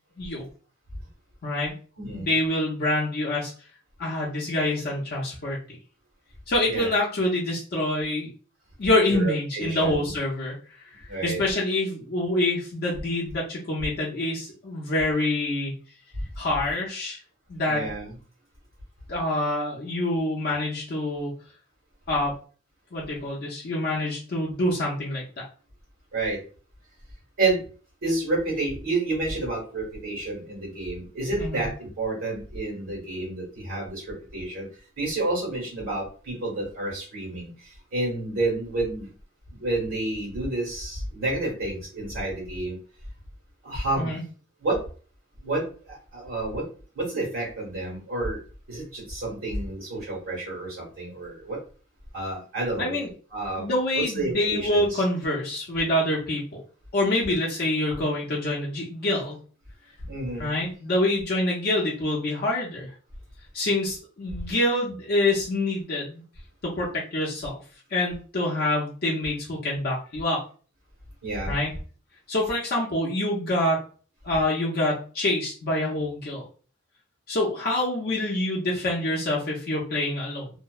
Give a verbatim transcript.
you, right? Mm. They will brand you as, ah, this guy is untrustworthy. So it will Yeah. actually destroy your Your image in the whole reputation. server, Right. especially if if the deed that you committed is very harsh, that Yeah. uh you manage to uh what they call this, you manage to do something like that. Right. And is reputation, you, you mentioned about reputation in the game. Is it Mm-hmm. that important in the game that you have this reputation? Because you also mentioned about people that are streaming. And then when when they do this negative things inside the game, um Mm-hmm. what what uh, what what's the effect on them? Or is it just something social pressure or something, or what? Uh I don't I know. mean, Um the what's way the they will implications? converse with other people, or maybe let's say you're going to join a G- guild, Mm-hmm. right? The way you join a guild, it will be harder, since guild is needed to protect yourself and to have teammates who can back you up, Yeah. right? So for example, you got uh you got chased by a whole guild. So how will you defend yourself if you're playing alone?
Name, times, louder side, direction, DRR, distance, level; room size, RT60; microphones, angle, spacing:
voice 1, 1.4-1.7 2.1-3.5 4.0-5.6 6.5-8.3 8.8-10.6 11.2-15.7 16.4-17.2 17.5-17.8 19.1-21.3 22.1-22.3 22.9-25.2 31.4-31.7 44.0-44.2 52.8-53.1 53.6-56.4 56.9-59.4 60.4-62.9 63.5-66.2 66.6-67.5 67.9-70.4 71.5-71.7 72.3-73.8 74.2-76.4 77.3-80.5, left 1 dB, 50° left, -4 dB, 0.5 m, -26 dB
voice 2, 2.0-2.3 6.7-6.9 9.1-10.1 11.1-11.4 17.7-18.1 26.1-26.4 27.4-27.6 28.0-34.7 35.0-39.1 39.5-42.8 43.6-44.1 44.6-44.8 45.4-46.7 46.9-48.4 48.7-51.6 52.1-53.0 53.3-53.6 53.9-55.0 57.9-58.0 60.1-60.5 71.2-71.6, right 2 dB, 80° right, -2 dB, 1.3 m, -30 dB
2.6 x 2.0 x 2.3 m, 0.40 s
head